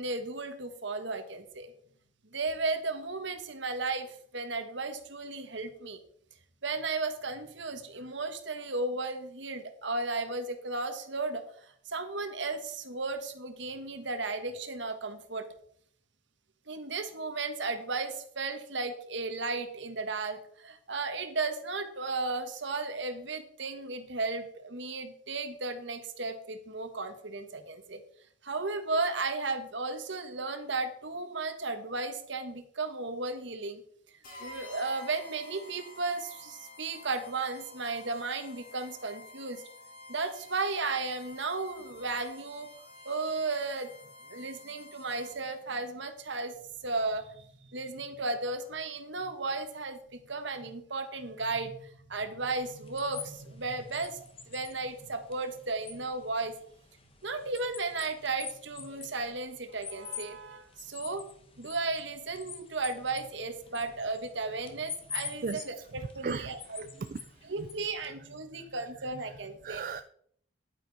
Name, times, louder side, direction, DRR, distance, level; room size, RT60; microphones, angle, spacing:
voice 1, 0.0-1.7 2.3-6.0 6.6-15.5 16.7-28.0 28.4-33.8 34.4-39.6 40.1-42.7 43.0-43.9 44.3-46.6 46.8-56.5 57.2-61.2 61.6-66.9 67.5-69.8, right 3 dB, 65° right, 8 dB, 1.4 m, -35 dB
sound 1, 34.2-45.6, left 2 dB, 45° left, 3.5 m, -51 dB
sound 2, 52.5-68.1, left 7 dB, 25° left, 1.2 m, -46 dB
voice 2, 65.4-67.7 68.0-68.1 68.5-68.7 69.3-70.0, right 4 dB, 40° right, 10 dB, 0.3 m, -39 dB
10.5 x 9.4 x 4.1 m, 0.62 s
head